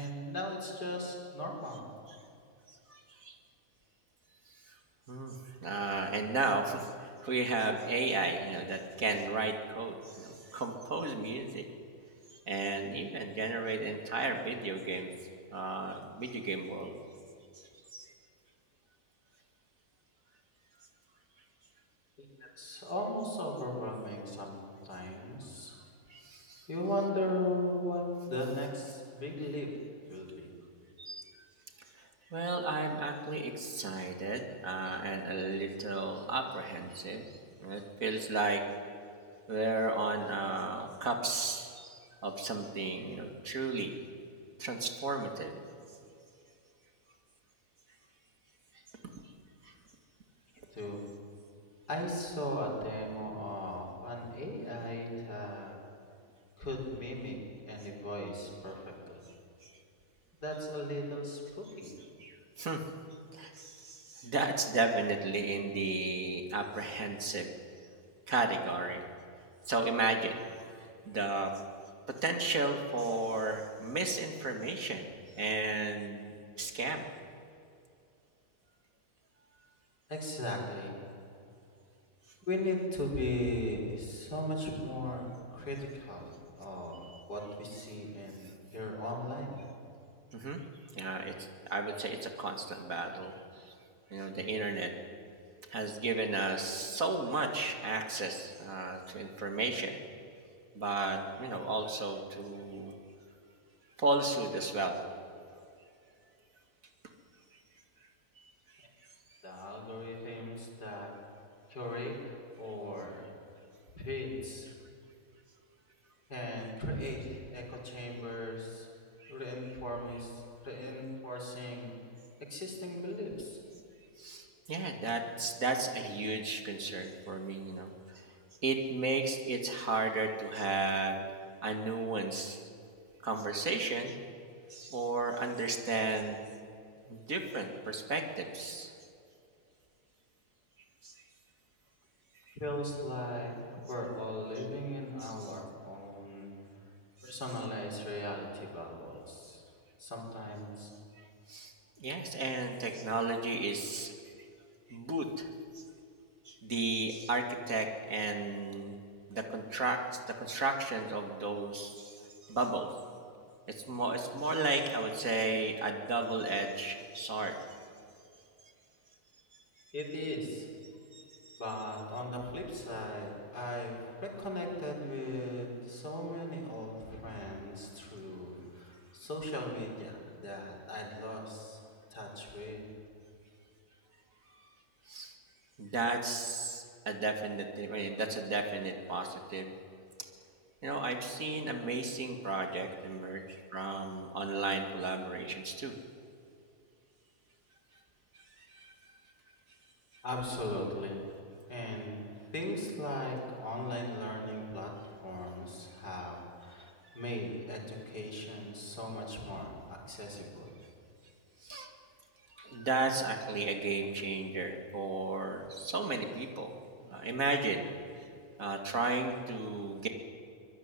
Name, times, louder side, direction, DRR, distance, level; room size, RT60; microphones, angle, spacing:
voice 1, 0.0-1.8 22.2-25.7 26.7-29.7 30.1-30.5 50.7-51.0 51.9-55.8 56.6-57.4 57.7-59.2 60.4-61.9 80.1-81.0 82.5-89.6 109.4-111.1 111.7-113.3 114.0-114.7 116.3-118.9 119.3-121.9 122.5-123.6 142.6-143.5 143.9-146.7 147.2-149.6 150.0-150.9 169.9-170.7 171.6-181.8 182.1-182.9 200.2-201.2 201.7-210.7, left 1 dB, 90° left, 0 dB, 5.6 m, -38 dB
voice 2, 2.7-3.4 4.7-4.8 5.1-11.6 12.5-15.1 15.5-16.9 17.5-18.1 26.1-26.7 31.0-31.2 32.0-38.6 39.5-43.9 44.6-45.5 49.6-49.7 59.6-59.7 62.2-62.8 63.3-67.5 68.3-69.0 69.7-70.4 70.8-71.5 72.2-76.3 76.6-77.1 87.0-87.2 90.3-90.7 90.9-93.7 94.1-94.9 95.7-100.0 100.7-102.9 104.0-105.0 119.2-119.3 124.2-128.3 128.6-131.2 131.6-132.7 133.2-134.2 134.7-136.4 137.1-138.9 141.0-141.1 142.5-142.6 145.2-145.3 147.2-147.4 151.5-154.1 154.9-155.8 156.5-158.9 159.3-160.0 160.4-162.9 163.7-167.6 171.1-171.6 185.1-185.3 185.8-189.7 190.8-195.9 198.6-198.9 211.6-211.9 212.6-216.7 217.0-217.9 218.6-220.1, right 3 dB, 55° right, 5 dB, 2.5 m, -34 dB
23.5 x 21.0 x 9.9 m, 2.6 s
omnidirectional pair, 1.7 m